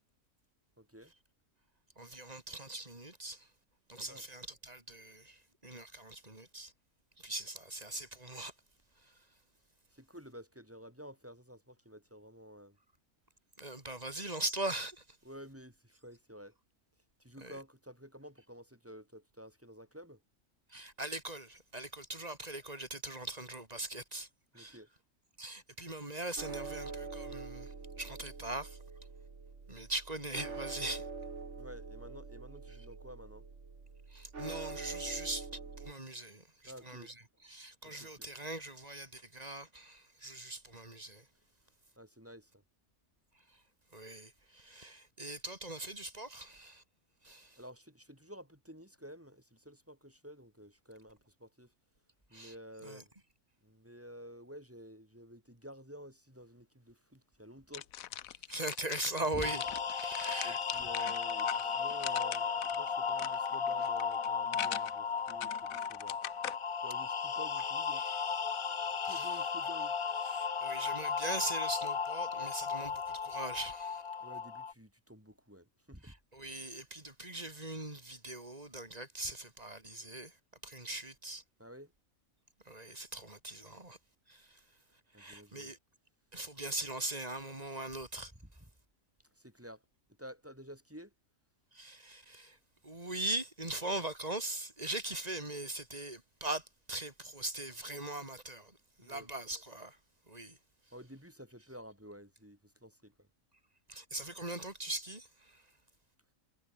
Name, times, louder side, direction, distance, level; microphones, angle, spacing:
voice 1, 0.8-1.1 4.0-4.2 9.9-12.8 15.2-16.6 17.2-20.2 24.5-24.9 31.6-33.5 36.7-37.4 37.8-38.3 42.0-42.6 47.6-51.7 52.3-53.1 53.6-57.9 58.2-58.6 59.3-59.7 60.4-66.2 66.8-68.6 69.0-70.0 74.2-76.1 81.6-81.9 85.1-85.8 88.4-88.5 89.2-89.8 90.2-91.1 99.0-99.3 100.9-103.3, equal, 10° right, 6.9 m, -51 dB
voice 2, 2.0-3.5 3.9-6.7 7.2-8.5 9.0-9.2 13.6-15.2 17.4-17.6 20.7-24.3 24.5-24.8 25.4-28.8 29.7-31.1 34.1-37.1 37.4-41.3 43.5-43.6 43.9-46.8 47.2-47.6 52.3-52.5 52.8-53.0 58.5-59.6 59.9-61.1 67.9-68.2 69.0-69.4 70.3-74.0 76.0-80.4 80.6-81.4 82.7-84.0 84.3-84.6 85.2-85.8 86.3-88.3 91.7-92.6 92.8-100.0 100.3-100.6 103.9-105.7, right 2 dB, 30° right, 3.8 m, -41 dB
sound 1, 26.4-35.9, right 4 dB, 55° right, 2.5 m, -45 dB
sound 2, 57.7-66.6, left 12 dB, 85° left, 1.2 m, -42 dB
sound 3, 59.4-74.7, left 6 dB, 55° left, 0.3 m, -35 dB
omnidirectional pair, 1.4 m